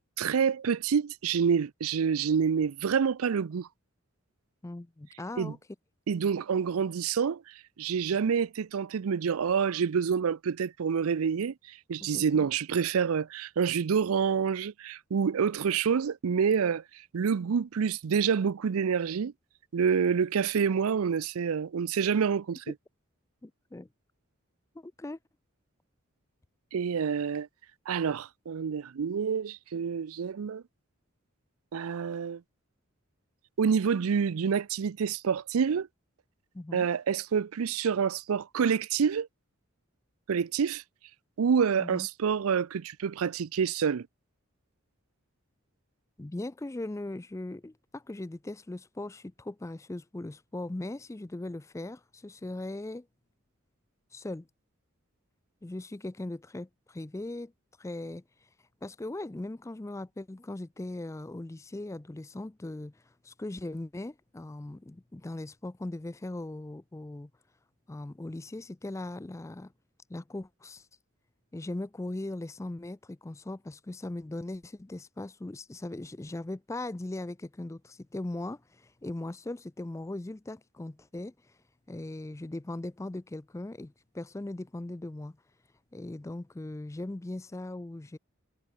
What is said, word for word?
Très petite, je n'ai je je n'aimais vraiment pas le goût. Mmh. Ah Et OK. et donc en grandissant, j'ai jamais été tentée de me dire: «Oh, j'ai besoin d'un peut-être pour me réveiller» et je disais: «Non, je préfère, heu, un jus d'orange ou autre chose», mais heu, le goût plus déjà beaucoup d'énergie, le le café et moi, on ne s'est, heu, on ne s'est jamais rencontrés. OK. OK. Et heu, alors un dernier j que j'aime, heu, au niveau du d'une activité sportive, Mmh mh. heu, est-ce que plus sur un sport collective collectif ou heu, un Mmh. sport, heu, que tu peux pratiquer seul? Bien que je ne je pas que je déteste le sport, je suis trop paresseuse pour le sport, mais si je devais le faire, ce serait seule. Je suis quelqu'un de très privé, très parce que ouais, même quand je me rappelle quand j'étais, heu, au lycée, adolescente, heu, ce que j'aimais, hem, dans les sports qu'on devait faire au au, hem, au lycée, c'était la la la course et j'aimais courir les cent mètres et consorts parce que ça me donnait cet espace où ç ça v j j'avais pas à dealer avec quelqu'un d'autre. C'était moi et moi seule, c'était mon résultat qui comptait et je dépendais pas de quelqu'un et personne ne dépendait de moi et donc heu, j'aime bien ça où j'ai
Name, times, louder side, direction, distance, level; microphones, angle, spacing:
voice 1, 0.2-3.7 5.4-5.5 6.1-16.8 17.1-19.3 19.7-22.6 26.7-27.5 27.9-30.6 31.7-32.4 33.6-35.9 36.7-39.3 40.3-40.8 41.4-44.1, right 6 dB, 85° right, 0.5 m, -27 dB
voice 2, 4.6-5.6 12.0-12.5 22.7-22.8 23.4-23.9 24.8-25.2 36.5-36.9 41.8-42.1 46.2-53.1 54.1-54.5 55.6-57.5 57.8-58.2 58.8-67.3 67.9-69.7 70.1-70.9 71.5-81.3 81.9-85.4 85.9-88.2, left 2 dB, 15° left, 0.4 m, -39 dB
head